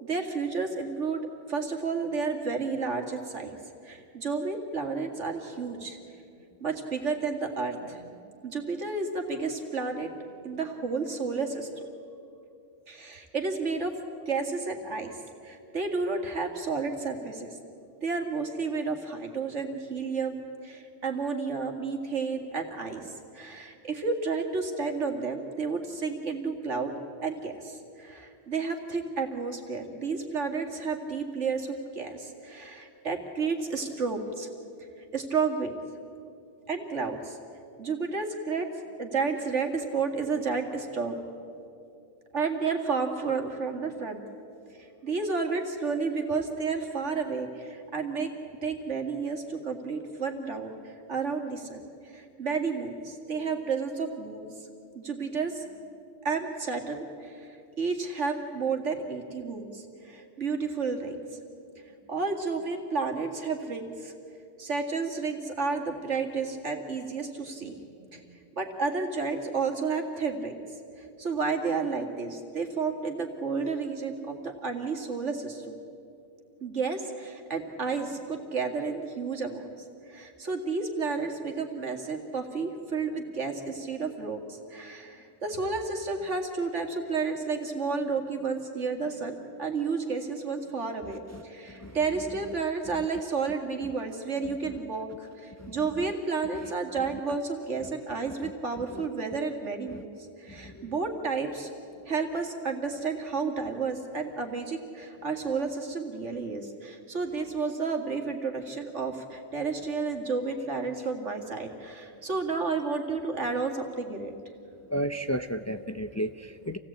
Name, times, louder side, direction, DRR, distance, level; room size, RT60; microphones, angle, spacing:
voice 1, 0.0-1.2 1.5-3.6 3.8-6.1 6.6-10.1 10.4-11.9 12.9-13.9 14.3-17.6 18.0-26.9 27.2-34.6 35.0-35.8 36.7-37.4 37.8-38.7 39.0-41.2 42.3-44.2 44.7-48.3 48.6-54.7 54.9-55.8 56.2-61.4 61.9-64.1 64.6-70.6 71.0-75.8 76.6-101.7 102.1-114.3, right 4 dB, 90° right, 2 dB, 2.6 m, -31 dB
voice 2, 100.6-100.9 114.9-116.8, equal, 20° left, 9 dB, 0.5 m, -33 dB
27.5 x 17.0 x 8.8 m, 2.6 s
omnidirectional pair, 1.2 m